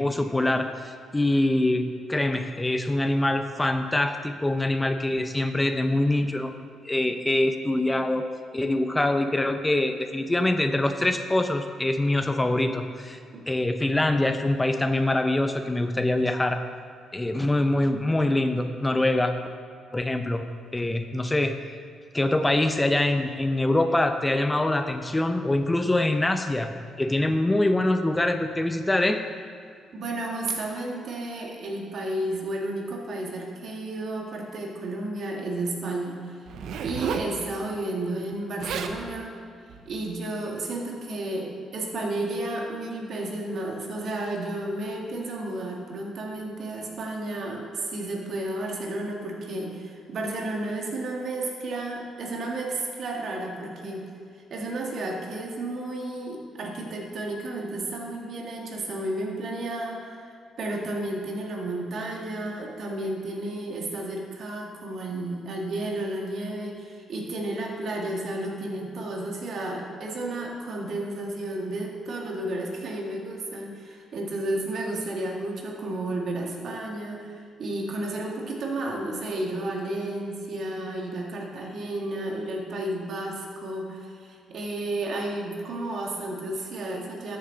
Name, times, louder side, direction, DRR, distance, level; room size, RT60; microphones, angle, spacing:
voice 1, 0.0-6.5 6.8-8.2 8.5-13.2 13.5-16.6 17.1-19.3 19.9-20.4 20.7-21.6 22.1-26.7 27.0-29.2, left 1 dB, 15° left, 7 dB, 0.5 m, -24 dB
voice 2, 29.9-36.4 36.8-39.3 39.9-54.0 54.5-87.4, right 2 dB, 60° right, -1 dB, 1.8 m, -32 dB
Zipper (clothing), 36.5-37.3 38.3-38.4 38.6-39.0 39.7-39.9, right 6 dB, 75° right, 0.7 m, -32 dB
13.5 x 6.8 x 3.8 m, 2.2 s
cardioid pair, 90°, 0 cm